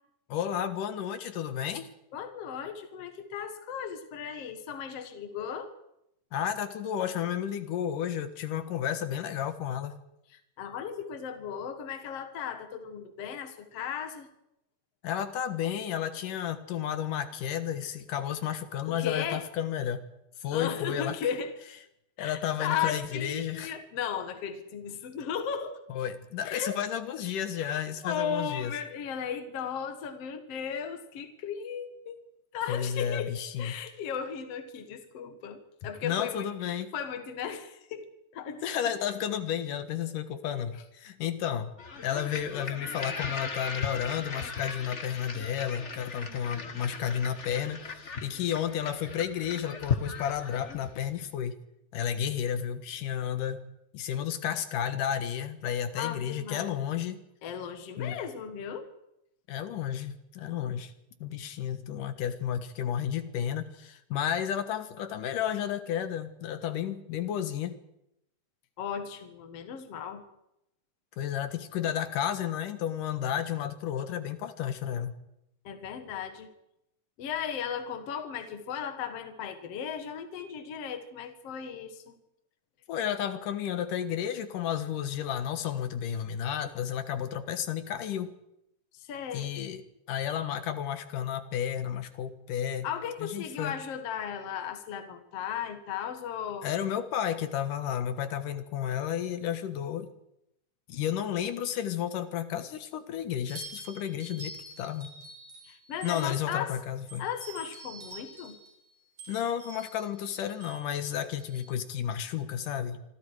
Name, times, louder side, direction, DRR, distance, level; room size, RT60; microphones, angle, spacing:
voice 1, 0.3-1.9 6.3-10.0 15.0-20.1 20.4-21.1 22.2-23.7 25.9-28.7 32.7-33.8 36.0-36.9 38.6-41.7 42.0-51.6 51.9-53.6 53.9-57.2 58.0-58.2 59.5-60.9 61.2-67.8 71.2-75.2 82.9-88.3 89.3-89.8 90.1-92.9 93.2-93.8 96.6-100.1 100.9-105.1 106.0-107.3 109.3-113.0, left 9 dB, 85° left, 10 dB, 3.0 m, -32 dB
voice 2, 2.1-5.7 10.3-14.3 18.9-19.5 20.5-21.6 22.2-25.8 26.4-26.8 27.6-32.2 32.5-38.1 38.3-38.7 56.0-56.9 57.4-58.9 68.8-70.2 75.6-76.5 77.2-82.2 88.9-89.5 92.8-96.7 105.6-106.8 107.2-108.6, left 8 dB, 55° left, 7 dB, 2.5 m, -36 dB
sound 1, 41.8-51.1, left 5 dB, 35° left, 1.1 m, -37 dB
sound 2, 103.5-106.6 107.1-111.7, right 2 dB, 65° right, 8.4 m, -47 dB
26.0 x 25.5 x 4.9 m, 0.81 s
omnidirectional pair, 3.7 m